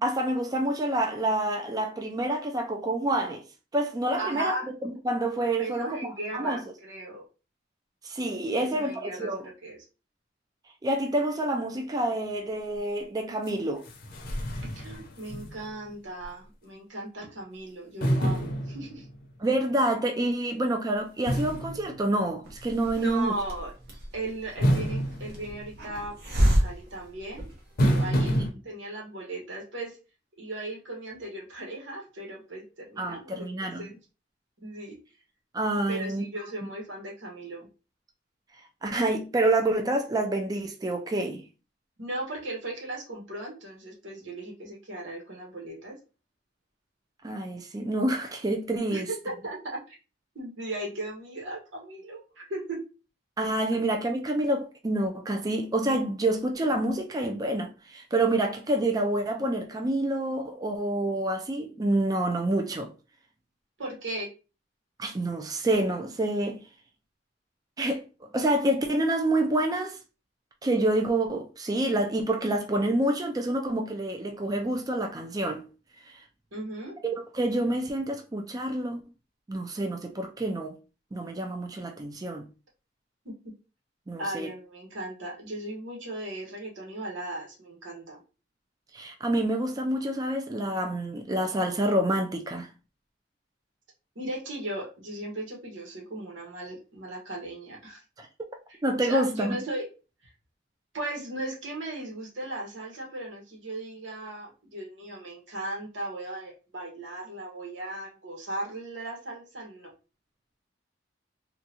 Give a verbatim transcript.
Hasta me gusta mucho la, la, la primera que sacó con Juanes. Pues no la primera, Ajá. pero como cuando fue, fueron Ritmos en como Guerra, famosos. creo. Sí, ese Ritmos me en Guerra, pareció. creo que es. ¿Y a ti te gusta la música de, de, de Camilo? Me encanta, me encanta Camilo, yo lo amo. ¿Verdad? Te- y bueno, claro, ¿y ha sido un concierto? No, es que él no ha venido mucho. No, él, él viene, él viene ahorita a Cali también. Iba a ir, tenía las boletas, pues iba a ir con mi anterior pareja, pero pues Ah, terminamos, terminaron. entonces sí. Pero Ay, sí, yo soy muy fan de Camilo. ay, pero las boletas las vendiste, ok. No, porque él fue el que las compró, entonces pues yo le dije que se quedara él con las boletas. Ay, sí, no, qué triste. Sí, ahí quedó mi vida, Camilo. Ay, sí, mira que a mí Camilo, no, casi, o sea, yo escucho la música y bueno, pero mira que que diga voy a poner Camilo o así, no, no mucho. ¿Por qué? Ay, no sé, no sé. O sea, que él tiene unas muy buenas que yo digo, sí, la- y porque las ponen mucho, entonces uno como que le, le coge gusto a la canción. Ujú. Pero que yo me siente a escucharlo, no sé, no sé por qué no, no me llama mucho la atención. No sé. Ay, a mí me encanta. Yo soy mucho de reggaetón y baladas, me encanta. A mí me gusta mucho, ¿sabes? La, mm, la salsa romántica. Mira que yo, yo siempre he dicho que yo soy como una mal, mala caleña. ¿No O te sea, yo gusta? no soy, pues no es que me disguste la salsa, pero no es que yo diga, Dios mío, me encanta, voy a ba- bailarla, voy a gozar la salsa, no.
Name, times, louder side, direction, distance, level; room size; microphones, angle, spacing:
voice 1, 0.0-3.4 3.7-4.6 4.8-6.6 8.0-9.4 10.8-13.8 19.4-23.3 28.4-28.5 33.0-33.9 35.5-36.2 38.8-41.4 47.2-49.1 53.4-62.9 65.0-66.6 67.8-68.0 68.3-70.0 70.6-75.6 77.0-79.0 79.5-80.8 81.1-82.4 84.1-84.5 88.9-92.7 98.2-98.3 98.8-99.6, right 1 dB, 20° right, 0.4 m, -27 dB
voice 2, 4.2-4.7 5.6-7.2 8.6-9.8 14.7-19.1 22.9-23.7 24.1-26.2 26.4-27.5 27.8-28.4 28.6-30.0 30.4-34.0 34.6-34.9 35.9-37.7 42.0-46.0 48.9-50.0 50.3-52.8 53.7-53.9 63.8-64.3 76.5-77.0 83.2-83.5 84.2-88.2 94.1-98.0 98.7-99.9 100.2-100.3 100.9-109.9, right 2 dB, 85° right, 1.3 m, -37 dB
sound 1, 13.5-13.6 13.9-15.9 16.2-16.3 18.0-19.4 21.3-22.7 24.6-26.1 27.8-28.5, equal, 55° left, 0.7 m, -28 dB
Hiss, 22.4-27.9, equal, 60° right, 1.1 m, -30 dB
3.8 x 2.3 x 2.8 m
head